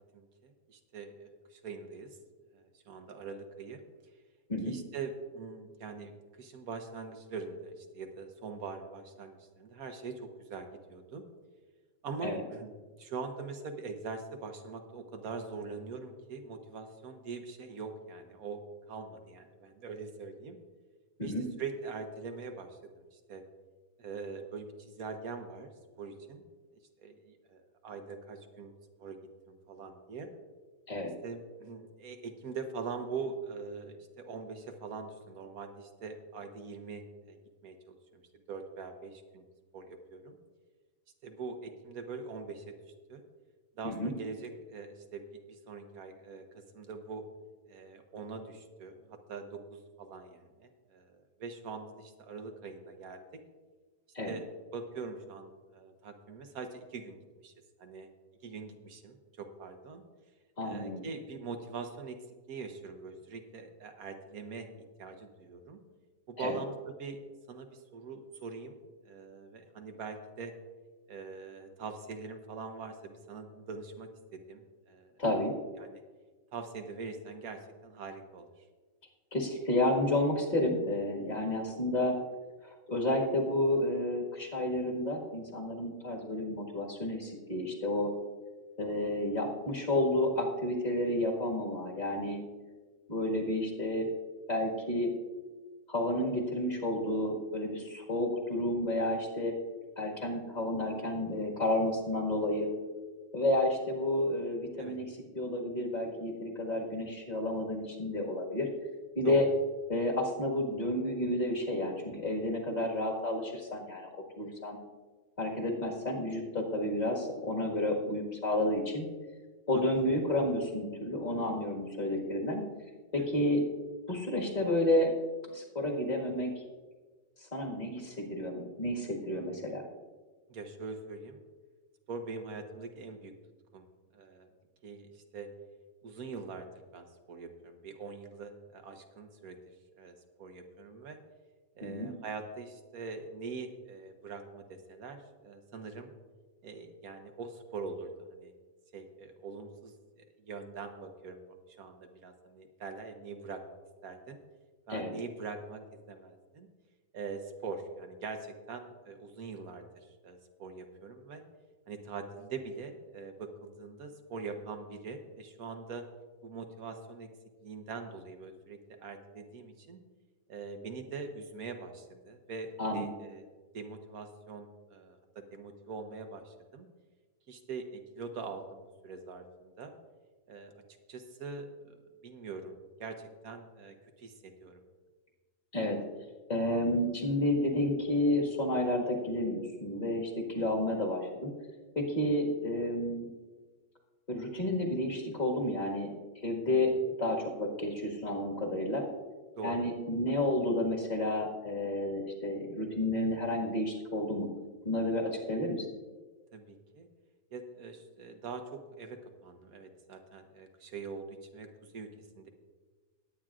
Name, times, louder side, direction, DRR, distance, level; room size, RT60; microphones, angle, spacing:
voice 1, 0.1-2.2 2.5-3.8 4.6-6.1 6.4-11.2 12.0-12.7 13.0-18.6 18.9-20.6 21.2-23.4 24.0-25.7 26.0-26.4 27.0-28.7 29.0-29.2 29.5-30.3 31.2-37.0 37.3-37.4 37.6-39.4 39.7-40.4 41.2-42.8 43.1-43.2 43.8-47.3 47.7-53.4 54.2-54.5 54.7-57.5 57.8-58.1 58.4-60.0 60.6-62.2 62.5-64.7 65.0-65.8 66.3-67.2 67.5-68.8 69.0-70.5 71.1-75.1 75.8-76.0 76.5-78.5 104.8-105.0 109.2-109.4 119.7-119.8 123.2-123.3 129.3-129.6 130.5-131.4 132.1-133.3 133.7-133.9 134.1-134.5 134.8-135.5 136.0-139.6 140.0-141.2 141.8-146.1 146.6-148.5 148.9-149.9 150.4-154.4 154.9-156.7 157.1-161.4 161.9-166.0 166.4-167.3 167.6-170.0 170.5-173.4 173.7-176.9 177.5-179.9 180.5-180.8 181.1-184.8 190.5-190.7 196.6-196.8 199.6-199.9 206.5-207.1 207.5-211.7 211.9-212.1 212.3-212.5, right 4 dB, 90° right, 6 dB, 1.5 m, -43 dB
voice 2, 60.6-61.0 66.4-66.6 75.2-75.5 79.3-82.2 82.6-88.1 88.8-92.4 93.1-94.1 94.5-95.1 95.9-99.5 100.0-102.7 103.3-108.7 109.2-109.5 109.9-114.1 114.4-114.8 115.4-119.1 119.7-122.6 123.1-123.6 124.1-125.1 125.5-126.5 127.5-129.8 141.8-142.1 154.9-155.1 172.8-173.0 185.7-186.0 186.5-191.5 192.0-193.3 194.3-196.2 196.4-196.9 197.2-199.0 199.6-204.5 204.8-205.9, left 1 dB, 30° left, -1 dB, 1.8 m, -31 dB
20.0 x 9.0 x 2.5 m, 1.3 s
omnidirectional pair, 1.5 m